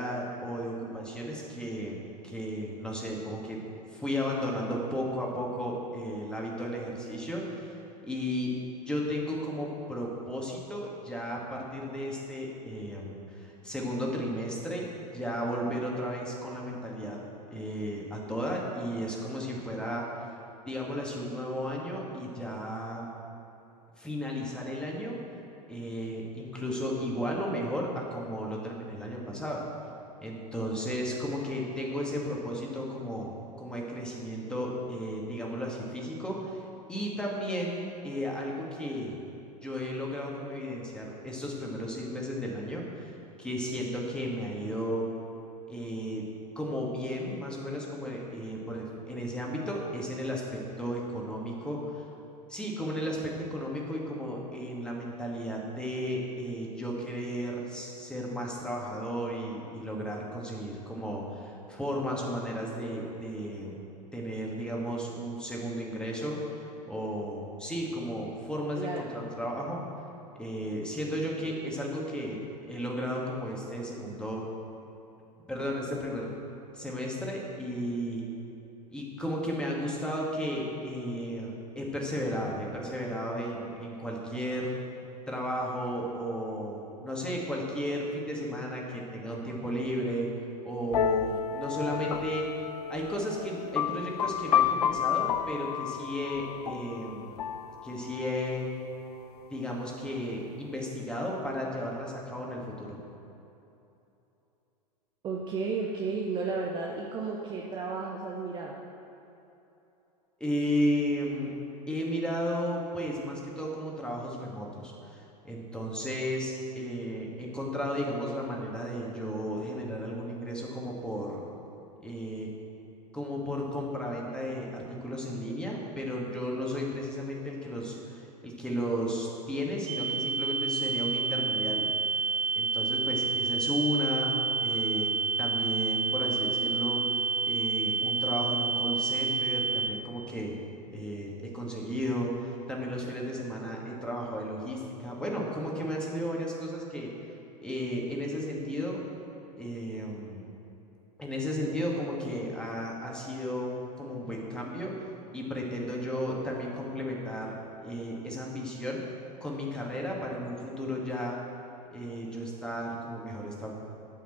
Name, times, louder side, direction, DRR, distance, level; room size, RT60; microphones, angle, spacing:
voice 1, 0.0-3.6 3.9-7.7 8.1-8.5 8.8-17.2 17.5-20.3 20.7-23.1 24.0-25.2 25.7-29.6 30.2-33.3 33.6-39.2 39.6-45.1 45.7-46.2 46.6-52.0 52.5-63.8 64.1-69.8 70.4-72.4 72.7-74.4 75.5-76.3 76.7-78.3 78.9-84.8 85.3-90.3 90.6-92.5 92.9-97.4 97.8-98.7 99.5-103.0 110.4-111.5 111.9-121.4 122.0-122.5 123.1-131.9 132.6-137.0 137.5-147.1 147.6-149.0 149.6-150.4 151.2-154.9 155.3-157.5 157.8-159.0 159.4-161.4 161.9-163.7, equal, 5° left, -2 dB, 2.2 m, -34 dB
sound 1, 90.9-98.5, left 8 dB, 65° left, 0.5 m, -31 dB
voice 2, 105.2-108.8, right 4 dB, 20° right, -1 dB, 1.0 m, -33 dB
sound 2, 129.9-139.9, right 4 dB, 50° right, 0.8 m, -29 dB
13.0 x 5.8 x 7.5 m, 2.9 s
figure-of-eight pair, 95°, 21 cm